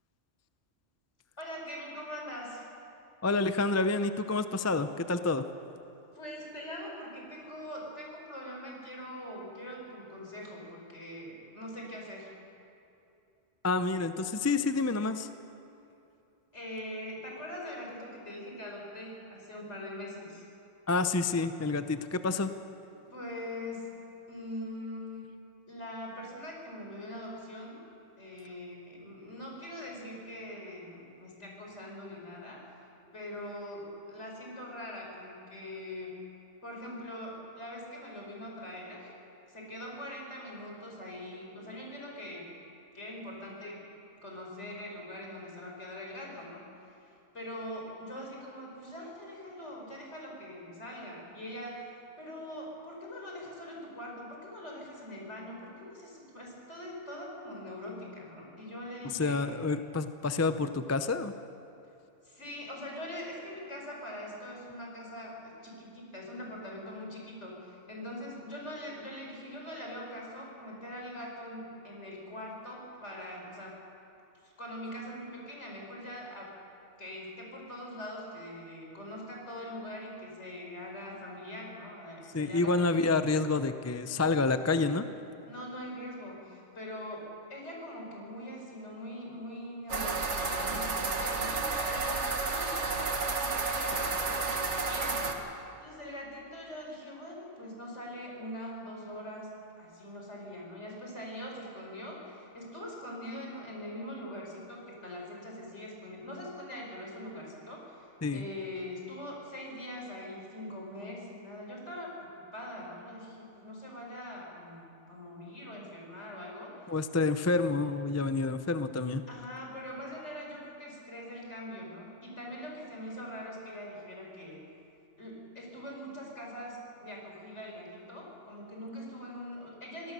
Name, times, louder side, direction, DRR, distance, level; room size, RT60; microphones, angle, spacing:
voice 1, 1.4-2.6 6.1-12.3 16.5-20.4 23.1-23.9 24.3-25.3 25.7-27.8 28.2-32.6 33.1-36.2 36.6-39.1 39.5-42.5 42.9-43.8 44.2-46.6 47.0-59.4 62.2-73.7 74.4-76.5 77.0-82.7 85.5-99.5 99.8-116.8 119.3-124.6 125.2-130.1, left 1 dB, 65° left, -1 dB, 5.0 m, -42 dB
voice 2, 3.2-5.4 13.6-15.3 20.9-22.5 59.1-61.3 82.3-85.1 108.2-108.5 116.9-119.2, left 3 dB, 20° left, 10 dB, 0.4 m, -28 dB
sound 1, 89.9-95.3, right 3 dB, 65° right, 1.8 m, -31 dB
24.0 x 17.5 x 6.8 m, 2.7 s
omnidirectional pair, 1.3 m